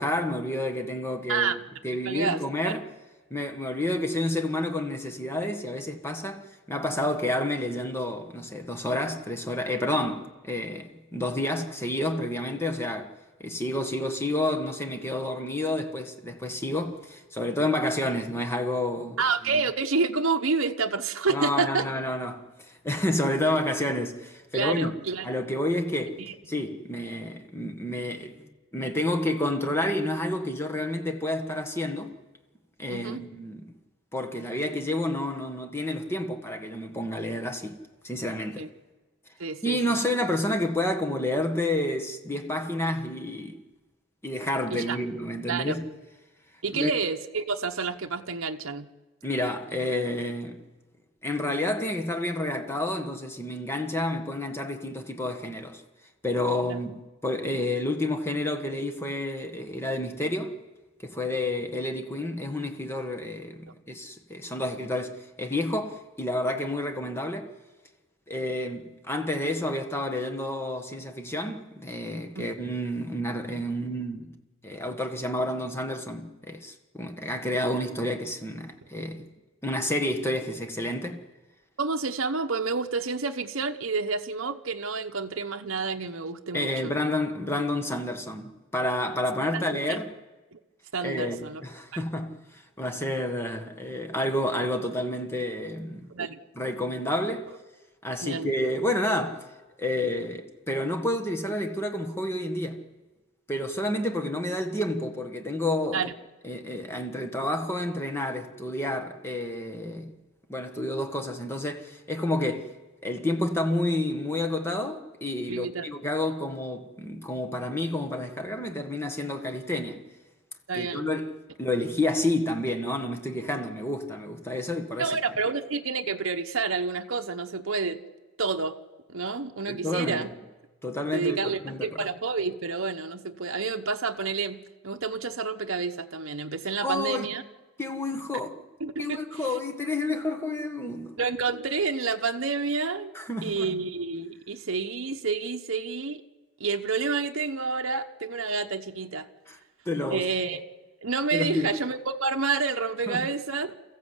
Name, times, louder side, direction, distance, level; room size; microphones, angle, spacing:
voice 1, 0.0-2.9 3.3-13.1 13.4-19.2 19.5-19.6 21.3-24.9 25.2-26.2 26.5-28.4 28.7-32.1 32.8-33.7 34.1-37.8 38.0-38.7 39.6-43.6 44.2-45.9 46.7-46.9 49.2-50.6 51.2-55.8 56.2-60.6 61.0-67.5 68.3-74.4 74.6-79.3 79.6-81.2 86.5-90.1 91.0-96.1 96.5-97.5 98.0-99.5 99.8-102.8 103.5-106.0 106.4-110.1 110.5-112.7 113.0-120.0 120.7-121.3 121.6-125.2 129.7-130.3 130.8-132.0 136.8-137.3 137.8-138.6 139.0-141.2 143.1-143.8 149.5-149.6 149.8-150.3 151.3-151.7 153.1-153.2, left 1 dB, 10° left, 1.5 m, -30 dB
voice 2, 2.0-2.8 19.2-21.9 24.5-25.3 26.2-26.3 32.9-33.2 38.6-38.7 39.4-39.8 44.7-45.0 45.5-45.7 46.6-48.9 56.6-56.8 72.3-72.5 81.8-86.9 89.5-89.6 89.9-90.0 90.5-90.6 90.9-91.6 96.1-96.4 98.2-98.5 105.9-106.1 115.5-115.9 120.7-121.1 125.0-128.0 128.4-128.7 129.1-130.3 131.1-137.4 138.8-139.2 141.2-143.1 143.4-146.2 146.6-149.3 150.1-150.6 151.0-153.7, right 4 dB, 60° right, 0.9 m, -29 dB
29.0 x 15.0 x 8.2 m
head